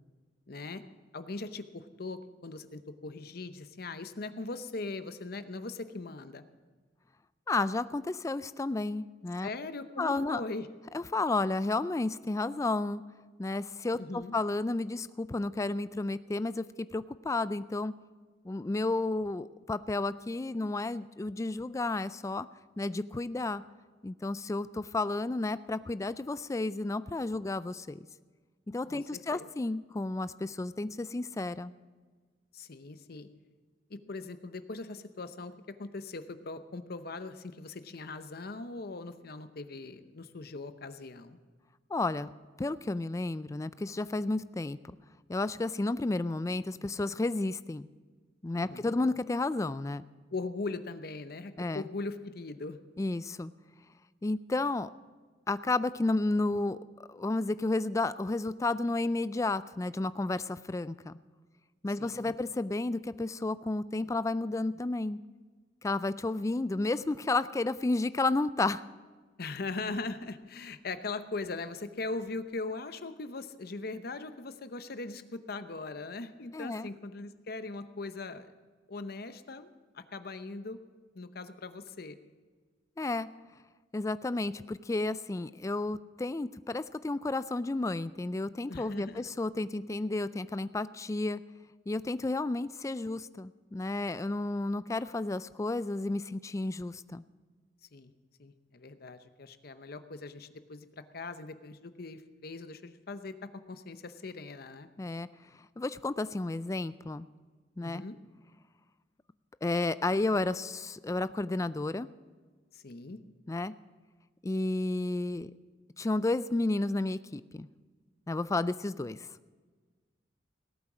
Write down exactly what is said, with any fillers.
Né. Alguém já te cortou quando você tentou corrigir, disse assim: "Ah, isso não é com você, você não é não é você que manda"? Ah, já aconteceu isso também, né. Sério? Como Ah, não foi? eu falo: "Olha, realmente você tem razão, né, se eu tô Uhum. falando, me desculpa, eu não quero me intrometer, mas eu fiquei preocupada, então o meu papel aqui não é o de julgar, é só, né, de cuidar. Então se eu tô falando, né, pra cuidar de vocês e não pra julgar vocês". Então eu Com tento ser certeza. assim com as pessoas, eu tento ser sincera. Sim, sim. E, por exemplo, depois dessa situação, o que que aconteceu? Foi pro comprovado, assim, que você tinha razão ou no final não teve não surgiu a ocasião? Olha, pelo que eu me lembro, né, porque isso já faz muito tempo, eu acho que, assim, num primeiro momento as pessoas resistem, né, porque todo Uhum. mundo quer ter razão, né. O orgulho também, né, aquele É. orgulho ferido. Isso. Então, acaba que no no vamos dizer que o resulda o resultado não é imediato, né, de uma conversa franca. Mas você vai Sim. percebendo que a pessoa com o tempo ela vai mudando também, que ela vai te ouvindo, mesmo que ela queira fingir que ela não tá. É aquela coisa, né, você quer ouvir o que eu acho ou o que voc de verdade ou o que você gostaria de escutar agora, né. Então, assim, É. quando eles querem uma coisa honesta, acaba indo, no caso, pra você. É, exatamente, porque, assim, eu tento parece que eu tenho um coração de mãe, entendeu. Eu tento ouvir a pessoa, eu tento entender, eu tenho aquela empatia, e eu tento realmente ser justa, né, eu não não quero fazer as coisas e me sentir injusta. Sim, sim, é verdade, que acho que é a melhor coisa a gente depois ir pra casa, independente do que fez ou deixou de fazer, tá com a consciência serena, né. É. Eu vou te contar, assim, um exemplo, né. Uhum. Eh, aí eu era su eu era coordenadora Sim. né, e tinham dois meninos na minha equipe, né, vou falar desses dois.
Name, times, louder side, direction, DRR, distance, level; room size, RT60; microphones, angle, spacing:
voice 1, 0.5-0.8 1.1-6.4 9.4-10.7 13.9-14.3 28.9-29.5 32.5-33.3 33.9-35.5 35.8-41.4 48.6-48.9 50.3-52.8 62.0-62.3 69.4-78.5 78.9-79.7 79.9-80.8 81.1-82.2 88.7-89.2 97.9-98.1 98.4-100.9 101.1-103.3 103.7-104.9 107.8-108.2 112.7-113.2, left 3 dB, 55° left, 11 dB, 0.8 m, -40 dB
voice 2, 7.5-9.5 10.0-10.4 10.9-13.0 13.4-17.9 18.4-22.5 22.8-23.6 24.0-28.0 28.7-31.7 41.9-42.3 42.6-45.0 45.3-47.9 48.4-50.0 51.6-51.9 53.0-53.5 54.2-54.9 55.5-56.8 57.1-61.2 61.8-65.2 65.8-68.8 76.5-76.9 83.0-83.3 83.9-91.4 91.9-97.2 105.0-105.3 105.8-107.3 107.8-108.0 109.6-112.1 113.5-113.7 114.4-115.5 116.0-117.7 118.3-119.3, left 2 dB, 15° left, 15 dB, 0.3 m, -32 dB
18.0 x 8.7 x 6.1 m, 1.4 s
head